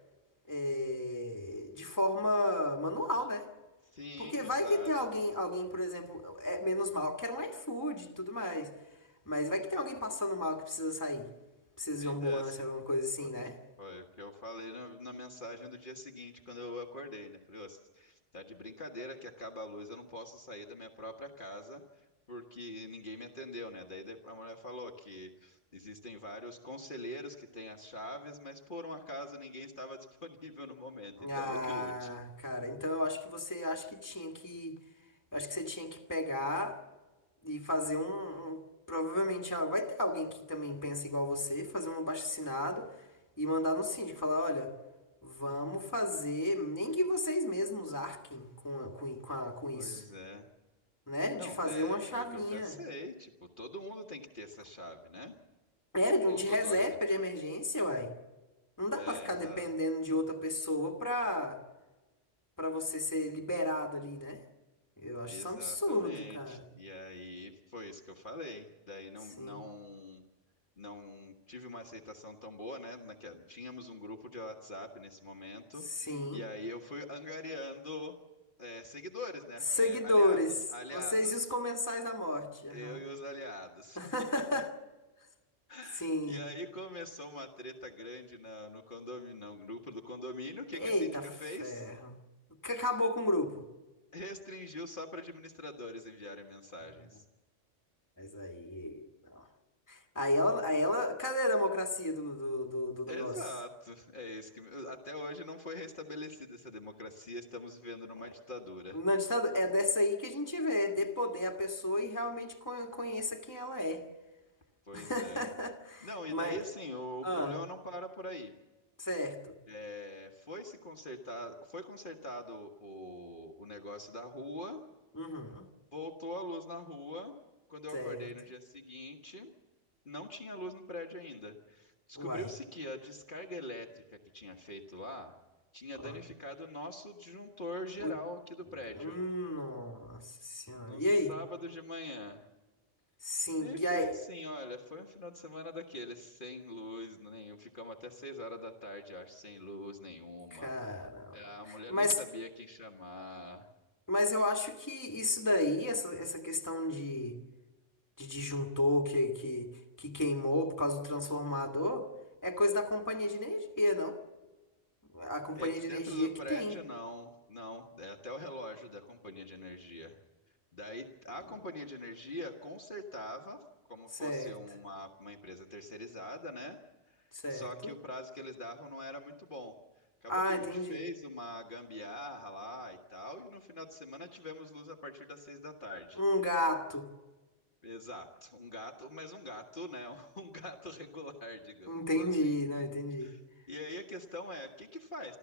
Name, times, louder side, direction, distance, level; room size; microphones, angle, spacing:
voice 1, 0.5-3.5 4.2-8.7 9.3-11.3 11.8-13.6 31.2-34.8 35.3-36.8 37.4-38.6 38.9-42.9 43.4-44.7 45.2-50.0 51.1-52.8 55.9-58.1 58.8-61.6 62.6-64.4 65.0-66.6 69.4-69.6 76.0-76.4 79.7-80.6 80.9-83.0 84.0-84.7 86.0-86.4 90.7-91.2 91.6-92.2 92.6-93.7 98.2-99.4 99.9-103.4 108.9-114.0 114.9-116.6 117.2-117.5 119.0-119.5 125.2-125.7 127.9-128.3 132.2-132.5 136.0-136.2 138.0-138.1 138.9-141.3 143.2-144.2 150.5-151.4 151.7-152.2 154.1-157.4 158.2-162.1 162.4-164.2 165.1-166.8 174.2-174.5 177.3-177.9 180.3-181.0 186.2-187.1 191.9-193.3, left 1 dB, 15° left, 1.7 m, -33 dB
voice 2, 3.9-4.9 11.9-12.6 13.2-13.3 13.8-32.1 49.7-50.5 51.4-55.4 56.2-56.8 58.9-59.7 65.3-70.2 70.8-78.1 78.6-80.4 80.7-81.5 82.7-84.1 84.5-84.6 85.7-91.9 94.1-97.2 103.1-109.0 114.8-115.4 116.0-118.6 119.7-124.8 125.9-127.3 127.7-129.5 130.0-135.3 135.7-139.2 140.7-142.5 143.6-151.1 151.3-153.7 165.5-170.2 170.7-173.6 173.9-176.8 177.1-186.2 187.8-192.6 193.2-193.4 193.7-195.4, left 1 dB, 45° left, 1.6 m, -44 dB
26.0 x 14.0 x 7.2 m
omnidirectional pair, 1.2 m